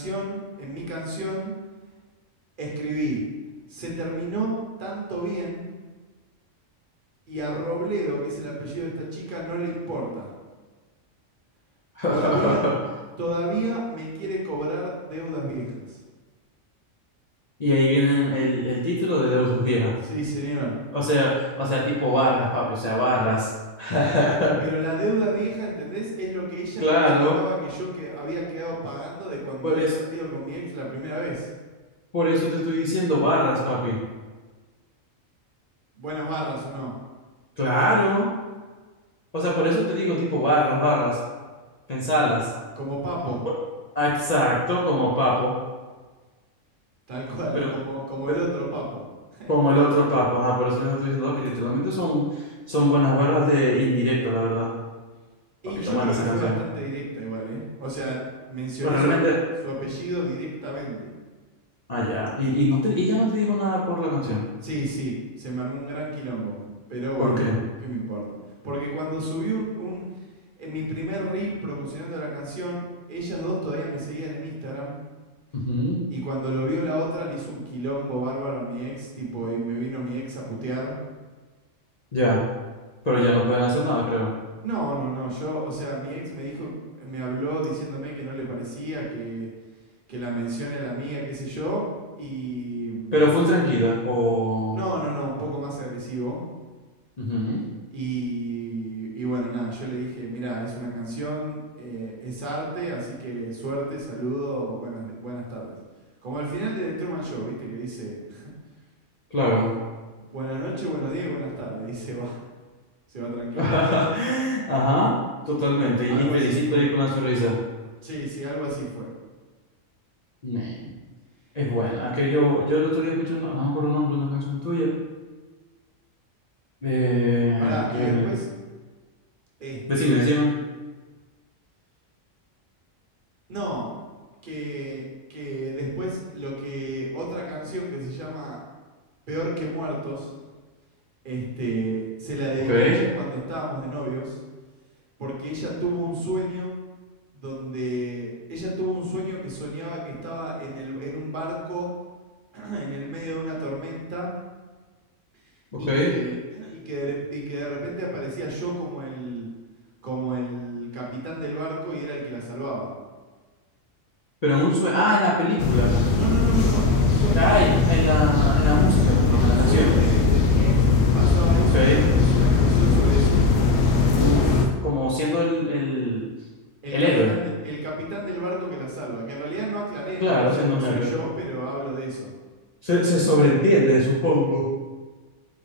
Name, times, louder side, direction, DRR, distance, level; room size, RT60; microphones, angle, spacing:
voice 1, 0.0-1.5 2.6-3.2 3.7-5.7 7.3-10.3 12.1-12.6 13.2-16.0 20.0-20.8 24.6-26.8 27.1-31.5 35.9-36.9 42.7-43.4 47.1-49.0 49.3-49.5 55.6-58.2 58.5-59.3 59.6-61.1 64.6-66.6 66.9-67.5 67.8-68.4 68.6-70.0 70.6-75.0 76.1-81.0 84.6-89.5 90.1-91.8 92.2-93.3 94.7-96.4 97.9-105.7 106.2-108.4 110.3-112.4 113.1-113.7 116.1-116.9 118.0-119.1 127.6-128.5 129.6-130.3 133.5-133.9 134.4-135.0 135.3-138.6 139.3-140.3 141.2-144.4 145.2-146.7 147.3-151.9 152.5-154.3 155.8-159.5 160.0-162.9 166.1-167.7 168.8-168.9 169.3-173.4 176.8-182.3, right 1 dB, 40° right, -2 dB, 1.0 m, -30 dB
voice 2, 12.0-12.7 17.6-19.9 20.9-23.5 23.8-24.5 26.8-27.4 29.6-29.9 32.1-34.0 37.6-38.3 39.3-41.2 41.9-42.5 44.0-45.5 47.5-47.7 49.5-54.7 55.9-56.5 58.8-59.4 61.9-64.4 67.2-67.5 75.5-76.0 82.1-82.4 83.0-84.3 93.1-94.8 97.2-97.6 109.3-109.7 113.5-115.1 115.5-117.5 120.4-120.9 121.5-124.9 126.8-128.3 129.9-130.5 142.7-143.0 155.7-156.1 164.4-165.9 167.4-169.9 171.7-172.0 174.1-176.2 176.9-177.3 180.2-181.1 182.8-184.7, left 1 dB, 45° left, -6 dB, 0.6 m, -22 dB
sound 1, 165.6-174.7, left 4 dB, 75° left, 1.0 m, -19 dB
3.8 x 3.7 x 3.3 m, 1.3 s
omnidirectional pair, 1.4 m